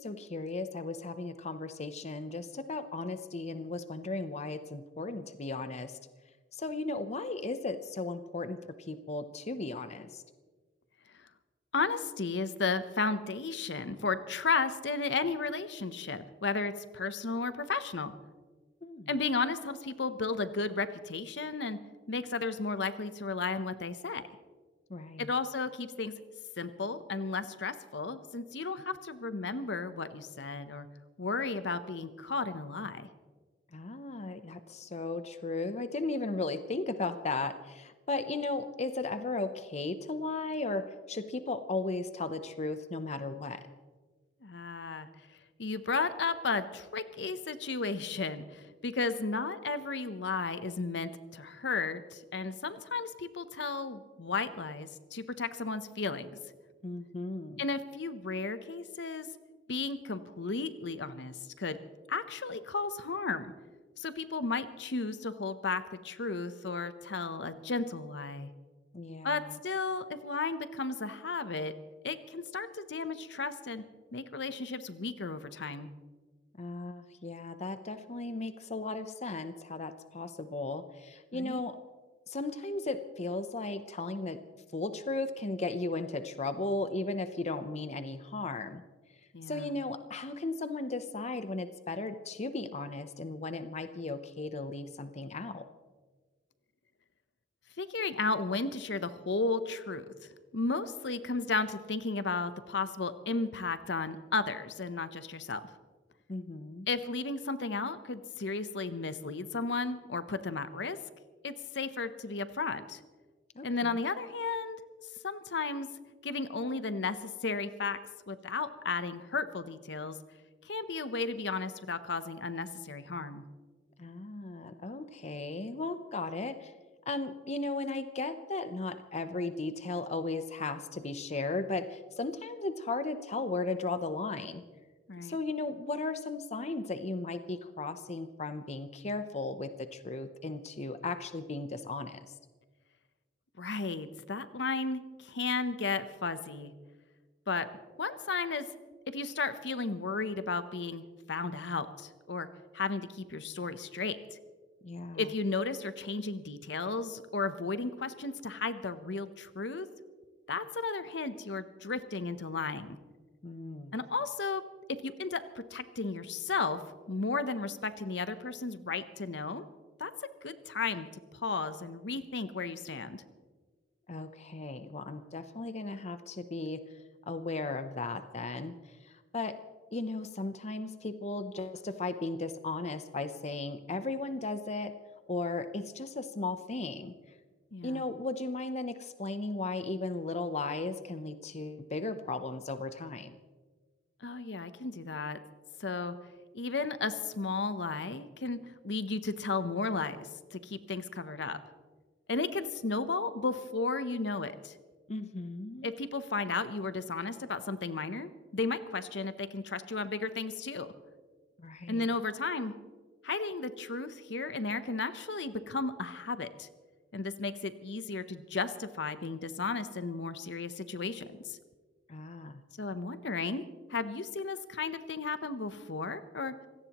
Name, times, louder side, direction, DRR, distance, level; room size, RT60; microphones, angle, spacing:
voice 1, 0.0-6.0 6.5-8.6 8.9-10.2 18.8-19.1 24.9-25.3 33.7-43.6 56.8-57.6 68.9-69.6 76.6-81.8 82.3-84.4 84.7-88.8 89.4-95.6 106.3-106.9 113.6-114.0 124.0-126.7 127.1-134.6 135.2-142.2 154.8-155.3 163.4-163.9 174.1-178.7 179.0-179.6 179.9-184.9 185.3-187.4 187.8-193.4 205.1-205.9 211.6-212.1 222.1-222.6, left 3 dB, 40° left, 10 dB, 0.7 m, -36 dB
voice 2, 11.7-18.1 19.1-21.8 22.1-24.2 25.2-26.1 26.6-30.9 31.2-33.1 44.4-45.1 45.6-56.4 57.6-59.3 59.7-61.8 62.1-63.5 64.0-68.5 69.2-71.7 72.0-73.8 74.1-75.9 81.3-81.6 89.3-89.7 97.8-100.1 100.5-105.6 106.9-111.0 111.4-113.0 113.6-114.8 115.2-115.9 116.2-117.2 117.4-118.0 118.3-120.2 120.6-123.4 135.1-135.3 143.6-146.7 147.5-147.7 148.0-148.7 149.1-152.5 152.7-154.2 155.1-159.9 160.5-163.0 163.9-164.6 165.0-165.4 165.7-166.8 167.1-169.7 170.0-170.1 170.4-171.1 171.4-173.2 187.7-188.0 194.2-195.4 195.8-196.2 196.5-198.6 198.8-201.6 202.3-204.7 205.8-210.9 211.9-212.7 213.2-216.7 217.1-221.6 222.8-223.6 223.9-226.5, left 4 dB, 70° left, 12 dB, 0.8 m, -34 dB
26.0 x 17.5 x 3.0 m, 1.4 s
head